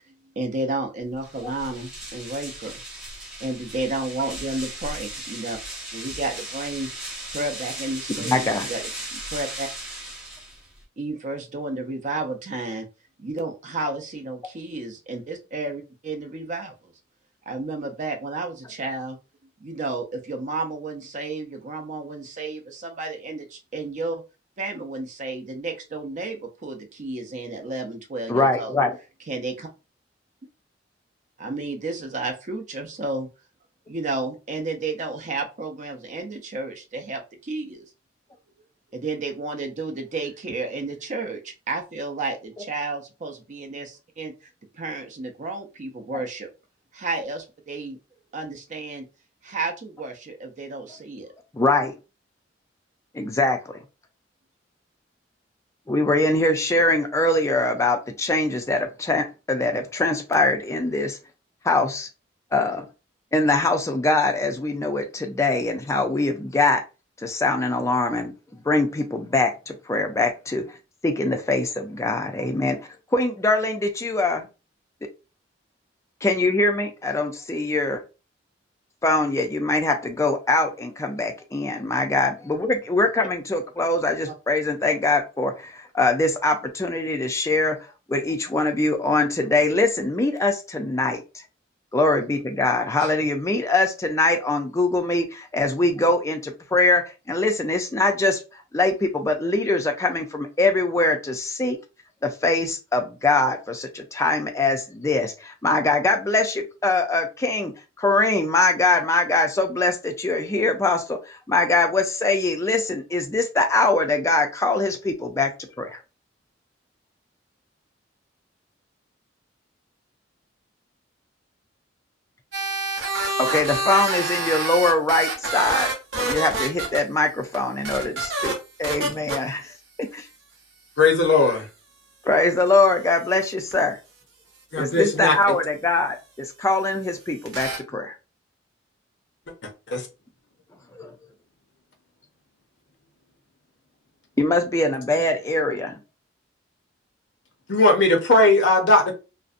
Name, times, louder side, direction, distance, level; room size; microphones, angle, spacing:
voice 1, 0.4-2.7 3.4-5.6 5.9-6.9 7.3-8.8 9.1-9.7 11.0-12.9 13.2-16.9 17.5-19.2 19.6-24.2 24.6-28.8 29.3-29.7 31.4-33.3 33.9-37.8 38.9-44.3 44.7-46.5 46.9-48.0 48.3-49.1 49.4-51.3 93.0-93.1, right 2 dB, 40° right, 0.5 m, -31 dB
sound 1, 1.2-10.8, right 1 dB, 5° right, 0.8 m, -37 dB
voice 2, 8.2-8.7 28.3-29.0 51.5-51.9 53.1-53.8 55.9-61.2 61.6-62.1 62.5-62.9 63.3-66.8 67.2-70.6 71.0-72.8 73.1-74.5 76.2-78.0 79.0-87.8 88.1-91.2 91.9-97.0 97.3-98.4 98.7-101.8 102.2-107.7 108.0-116.0 123.4-125.9 126.2-129.7 130.1-130.3 132.2-134.0 134.8-138.1 140.9-141.1 144.4-145.9, left 2 dB, 15° left, 0.4 m, -22 dB
sound 2, 122.5-127.0 127.5-127.6 127.8-128.5 128.8-129.4 133.7-133.8 137.4-137.8, right 2 dB, 75° right, 0.8 m, -26 dB
voice 3, 131.0-131.7 134.7-135.5 139.9-140.0 147.7-149.1, left 2 dB, 80° left, 0.7 m, -17 dB
2.5 x 2.0 x 2.5 m
head